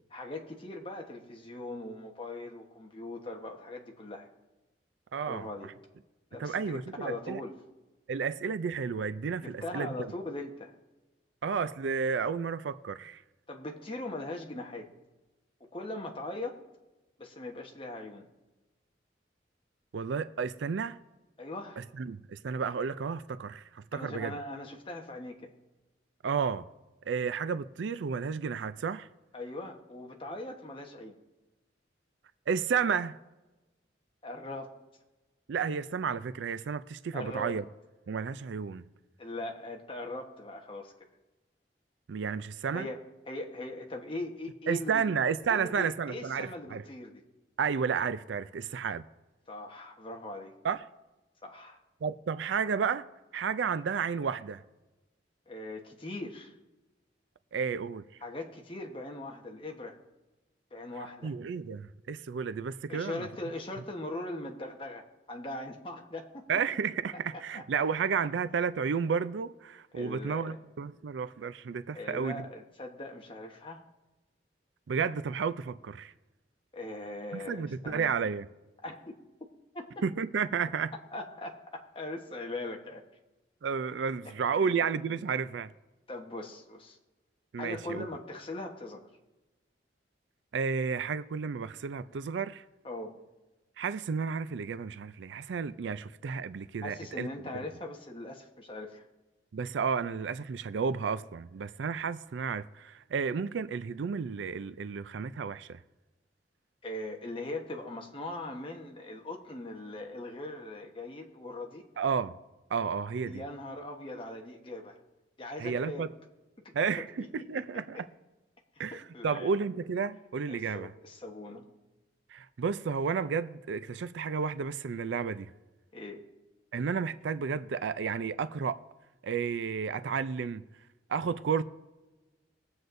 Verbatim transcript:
حاجات كتير بقى، تلفزيون وموبايل وكمبيوتر بقى، الحاجات دي كلها. برافو اه. عليك. لا طب بس انت ايوه، شوف جبتها على الاسئله. طول. الاسئله دي حلوه، ادينا في جبتها الاسئله على دي. طول انت. اه، اصل اول مره افكر. طب بتطير وملهاش جناحات، وكل ما تعيط بس ما يبقاش ليها عيون. والله استنى. ايوه. استنى استنى بقى، هقول لك اهو، هفتكر انا هفتكر ش... بجد. انا انا شفتها في عينيك. اه، إيه، حاجه بتطير وملهاش جناحات، صح؟ ايوه، وبتعيط وملهاش عين. السما. قربت. لا، هي السما على فكره، هي السما بتشتي فبتعيط قربت. وملهاش عيون. لا انت قربت بقى خلاص كده. يعني مش هي السما. هي هي طب ايه ايه ايه ال- استنى ايه استنى ال- استنى ايه استنى إيه استنى، عارف السما اللي عارف. بتطير دي؟ ايوه، لا، عرفت عرفت، السحاب. صح، برافو عليك. صح. صح. طب طب حاجه بقى، حاجه عندها عين واحده. آه كتير. ايه، قول. حاجات كتير بعين واحدة، الإبرة بعين ايوه، واحدة. ايه ده؟ ايه السهوله دي بس كده؟ إشارة إشارة المرور المتدغدغة عندها عين واحدة. لا، وحاجه عندها ثلاث عيون برضو، وبتنور ال... اصفر واخضر، دي تافهه قوي دي. لا تصدق مش عارفها. بجد؟ طب حاول تفكر. حاسسك آه بتتريق استنى. عليا. أنا لسه قايلها لك يعني. أه، مش معقول يعني دي مش عارفها. طب بص بص. حاجة ماشي، كل ما قول. بتغسلها بتصغر. أه، حاجة كل ما بغسلها بتصغر. اه. حاسس إن أنا عارف الإجابة، مش عارف ليه، حاسس إن أنا يعني شفتها قبل كده، حاسس إن اتقالت أنت قبل كده. عارفها بس للأسف مش عارفها. بس أه أنا للأسف مش هجاوبها أصلا، بس أنا حاسس إن أنا عارف. أه، ممكن الهدوم اللي, اللي خامتها وحشة. آه اللي هي بتبقى مصنوعة من القطن ال- الغير جيد والرديء. أه أه أه هي يا دي. نهار أبيض على دي إجابة. دي عايزة هي كتاب. لفت. كتاب دي. طب لا قول أنت كده، قول الص- الإجابة. الصابونة. بص، هو أنا بجد اكتشفت حاجة واحدة بس من اللعبة دي. إيه. ان انا محتاج بجد أ- يعني اقرا، إيه، اتعلم، اخد كورس.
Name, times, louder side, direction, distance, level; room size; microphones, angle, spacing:
voice 1, 0.1-4.3 5.3-5.7 6.3-7.6 9.4-10.7 13.5-14.9 15.6-16.6 17.2-18.3 21.4-21.8 23.9-25.5 29.3-31.2 34.2-34.7 37.1-37.6 39.2-40.9 42.7-43.0 43.3-45.1 45.5-47.2 49.5-50.5 51.4-51.8 55.5-56.5 58.2-60.0 60.7-61.3 62.9-66.5 67.3-67.6 69.9-70.6 71.9-73.8 76.7-78.3 78.8-79.9 81.1-83.0 84.2-84.8 86.1-87.0 87.6-89.1 92.8-93.2 96.8-99.0 106.8-111.8 113.2-115.0 115.4-116.0 116.6-116.7 117.2-117.5 118.9-119.5 120.5-121.7 125.9-126.2, left 2 dB, 30° left, 1.1 m, -40 dB
voice 2, 5.1-5.5 6.4-7.4 8.1-10.1 11.4-13.2 19.9-21.0 21.8-24.4 26.2-26.7 27.1-29.1 32.5-33.2 35.5-37.6 38.1-38.8 42.1-42.9 44.7-46.8 47.6-49.0 50.6-50.8 52.0-53.1 53.3-54.6 57.5-58.0 61.2-63.3 66.5-72.4 74.9-76.1 77.3-78.5 80.0-80.9 83.6-85.7 87.5-88.1 90.5-92.6 93.8-97.3 99.5-105.8 112.0-112.3 112.7-113.4 115.6-116.1 116.7-118.0 118.8-120.9 122.3-125.5 126.7-128.8 129.2-130.6 131.1-131.6, right 6 dB, 85° right, 0.4 m, -32 dB
21.5 x 7.8 x 2.6 m
head